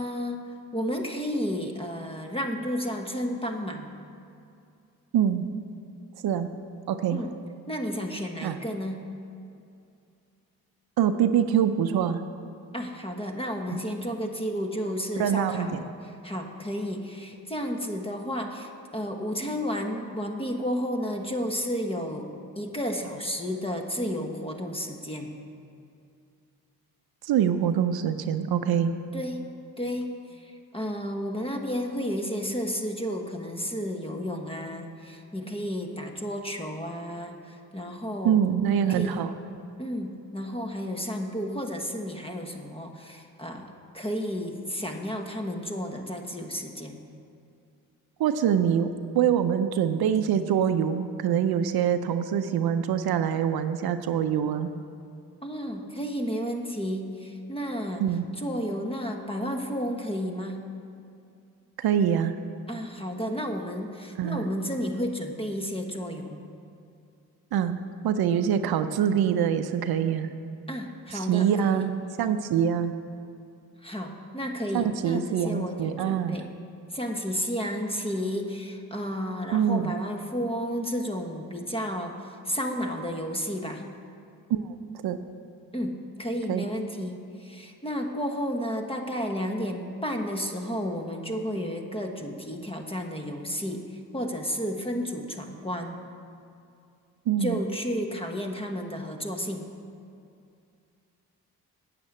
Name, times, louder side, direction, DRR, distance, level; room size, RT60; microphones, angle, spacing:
voice 1, 0.0-4.0 7.1-7.4 7.7-9.0 12.7-22.3 22.6-25.3 29.1-29.5 29.8-38.4 38.8-39.1 39.8-47.0 55.4-58.1 58.4-60.6 62.7-66.4 70.7-71.9 73.8-76.5 76.9-83.8 85.7-96.0 97.4-99.7, equal, 15° left, 3 dB, 1.3 m, -32 dB
voice 2, 5.1-5.5 6.2-6.5 6.9-7.2 8.4-8.6 11.0-12.2 13.7-13.8 15.2-15.8 27.2-28.9 38.2-39.3 48.2-54.7 58.0-58.2 61.8-62.4 64.2-64.5 67.5-70.3 71.1-71.9 72.2-73.0 74.7-76.4 79.5-79.9 84.5-84.8 85.0-85.2 86.5-86.7 97.3-97.6, right 8 dB, 70° right, 10 dB, 0.6 m, -25 dB
9.0 x 6.8 x 8.4 m, 2.5 s
cardioid pair, 60°, 39 cm